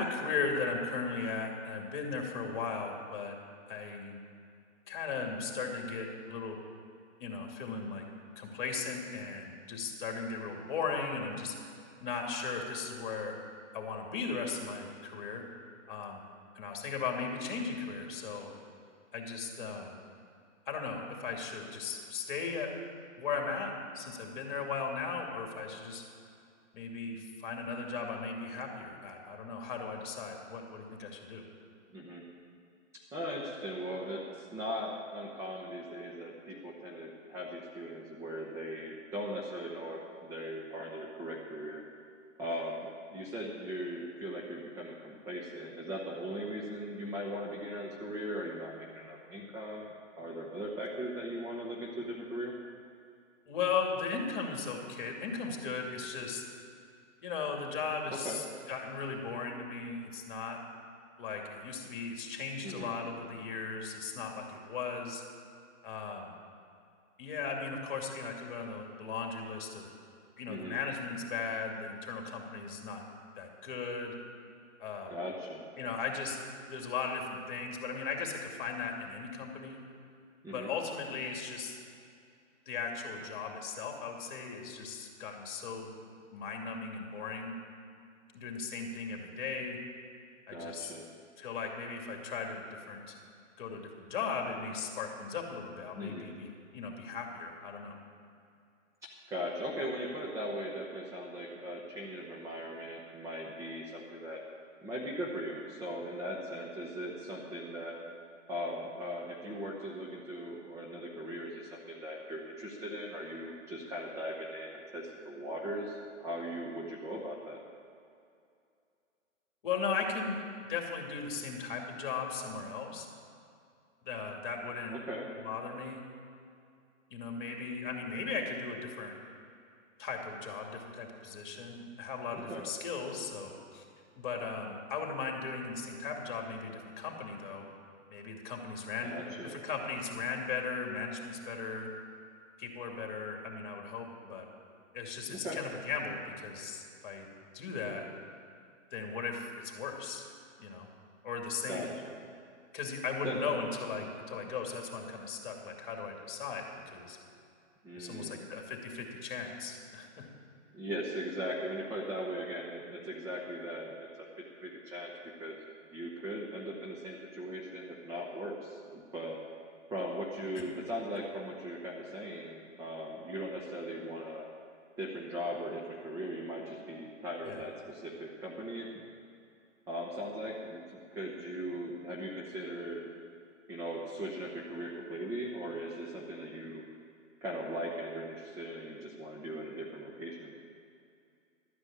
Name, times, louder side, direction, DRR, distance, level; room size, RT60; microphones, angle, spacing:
voice 1, 0.0-3.3 3.7-4.2 4.9-6.6 7.2-8.0 8.4-11.6 12.0-13.4 13.7-15.4 15.9-16.2 16.5-18.5 19.1-20.0 20.7-22.7 23.2-26.0 26.7-31.4 53.5-56.4 57.2-60.6 61.2-65.2 65.8-66.4 67.2-69.9 70.4-73.0 73.4-74.1 74.8-75.2 75.8-76.4 76.7-79.8 80.5-81.8 82.7-85.9 86.3-87.5 88.3-89.8 90.5-90.9 91.4-93.1 93.6-97.9 119.6-120.4 120.7-123.1 124.0-124.9 125.4-126.0 127.1-129.1 130.0-133.8 134.2-137.6 138.1-141.9 142.6-144.4 144.9-148.0 148.9-150.2 150.6-150.9 151.2-151.8 152.7-157.2 157.9-160.3 170.5-170.6 177.4-177.7, left 5 dB, 40° left, 2 dB, 2.6 m, -37 dB
voice 2, 31.9-32.2 32.9-41.8 42.4-52.5 58.1-58.4 62.6-62.9 70.5-70.8 75.1-75.7 80.4-80.7 90.5-91.1 95.9-96.3 99.0-104.4 104.8-108.0 108.5-117.6 124.9-125.3 132.3-132.7 139.0-139.6 145.3-145.6 151.7-152.1 153.2-153.7 157.8-158.4 160.7-164.3 164.6-165.1 165.4-165.6 165.8-169.4 169.9-174.4 175.0-179.0 179.9-183.0 183.7-186.8 187.4-190.6, equal, 10° right, -3 dB, 0.9 m, -39 dB
13.0 x 9.6 x 8.6 m, 2.4 s
hypercardioid pair, 150°, 39 cm